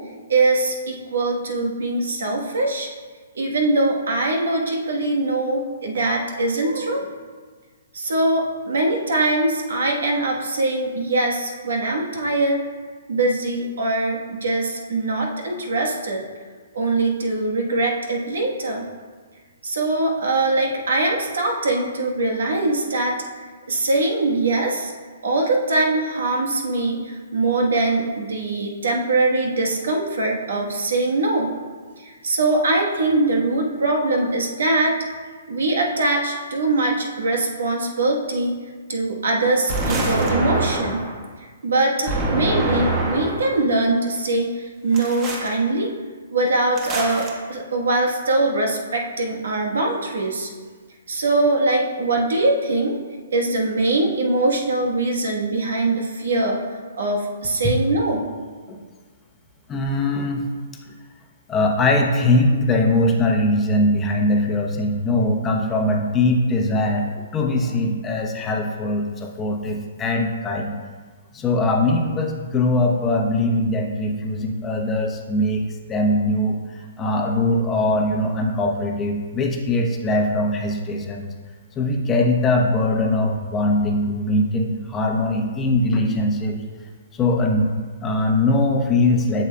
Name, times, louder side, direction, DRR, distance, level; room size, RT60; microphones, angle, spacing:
voice 1, 0.3-2.9 3.3-7.1 7.9-12.6 13.1-16.2 16.7-18.9 19.6-23.2 23.7-24.9 25.2-31.5 32.0-34.9 35.5-38.5 38.9-41.0 41.6-45.9 46.3-50.5 51.1-52.9 53.3-56.6 57.0-58.2, right 2 dB, 80° right, 0 dB, 1.2 m, -22 dB
sound 1, 39.7-41.2 42.1-43.5 44.9-45.5 46.7-47.3, right 2 dB, 30° right, 1.2 m, -24 dB
voice 2, 59.7-60.4 61.5-67.1 67.3-70.7 71.3-76.6 77.0-81.3 81.8-86.6 87.1-87.7 88.0-89.4, left 2 dB, 15° left, 2 dB, 0.8 m, -21 dB
8.0 x 6.6 x 2.2 m, 1.5 s
hypercardioid pair, 140°, 0 cm